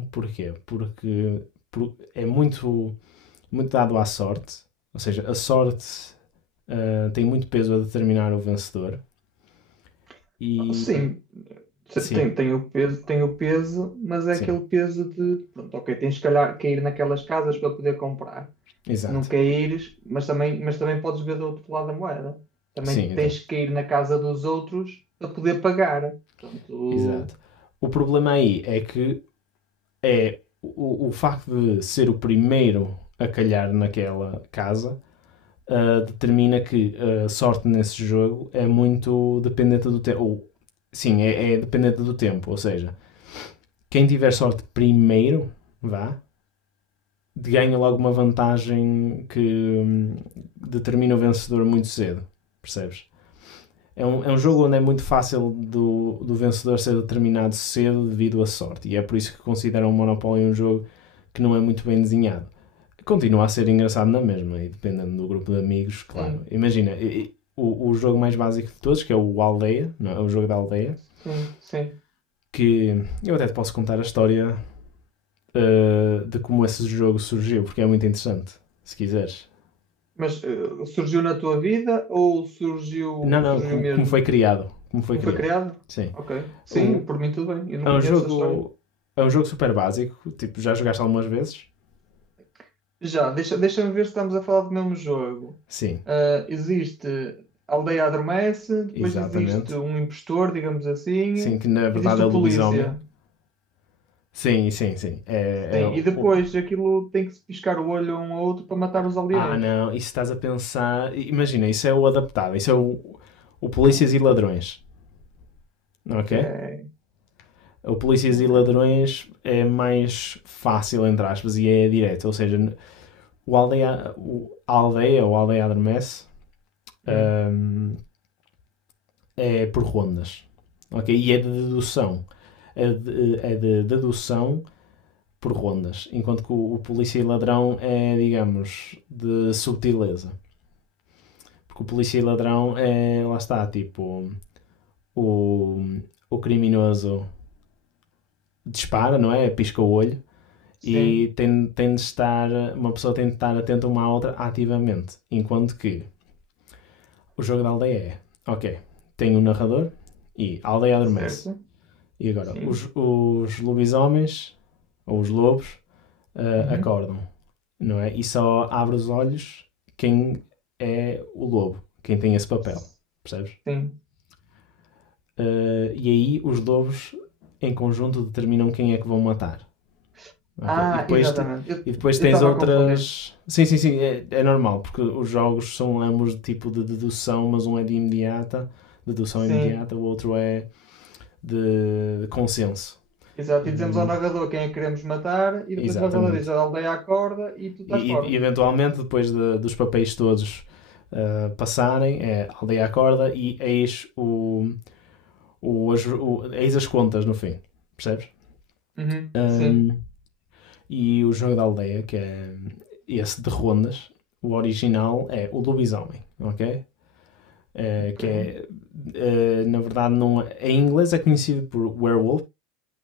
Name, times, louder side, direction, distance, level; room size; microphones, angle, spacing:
voice 1, 0.0-1.4 1.7-1.9 2.1-2.9 3.5-4.6 4.9-6.1 6.7-9.0 10.4-10.9 12.1-12.2 14.4-14.5 18.9-19.2 22.8-23.2 26.9-27.2 27.8-29.2 30.0-30.3 30.6-34.9 35.7-40.4 40.9-42.9 43.3-43.5 43.9-45.4 45.8-46.2 47.4-50.2 50.6-52.2 52.6-53.0 53.4-53.6 54.0-60.8 61.3-62.4 63.1-67.3 67.6-71.0 71.2-71.5 72.5-74.6 75.5-78.4 79.0-79.4 83.2-84.7 84.9-85.4 86.0-86.1 86.7-87.0 87.9-88.6 89.2-91.6 95.7-96.0 99.0-99.6 101.4-102.9 104.4-106.0 109.3-113.1 113.6-114.8 116.1-116.5 117.8-123.1 123.5-126.2 127.1-128.0 129.4-130.4 130.9-132.2 132.8-134.6 135.4-140.3 141.9-144.3 145.2-146.0 146.4-147.3 148.7-150.2 150.8-155.0 155.3-156.0 157.4-158.2 158.5-158.8 159.2-159.9 160.4-161.4 162.2-164.5 165.1-165.7 166.3-167.2 167.8-169.6 170.0-170.4 170.8-171.8 172.0-172.8 173.2-173.5 175.4-177.2 177.6-179.6 180.6-181.5 181.9-188.6 189.1-190.6 191.0-191.1 191.4-192.9 193.6-194.1 195.8-196.4 197.9-200.6 201.1-204.8 205.6-207.6 208.0-208.2 209.3-210.0 210.7-212.7 213.1-214.1 214.4-216.8 217.7-222.4, left 7 dB, 60° left, 1.7 m, -22 dB
voice 2, 10.7-11.2 11.9-18.5 19.1-22.4 22.8-26.2 26.4-27.3 66.1-66.4 71.2-72.0 80.2-84.2 85.1-85.7 86.2-88.6 93.0-95.5 96.1-97.4 97.7-101.6 101.9-103.0 105.7-109.7 116.3-116.9 118.6-118.7 127.1-127.3 150.9-151.2 161.2-161.6 162.5-162.8 166.6-166.9 173.7-174.0 180.2-180.3 180.6-181.8 182.2-183.0 189.5-189.8 193.4-198.3 209.0-209.3 209.6-209.8 218.2-218.5, right 3 dB, 20° right, 2.2 m, -25 dB
8.2 x 5.9 x 2.6 m
supercardioid pair, 120°, 0 cm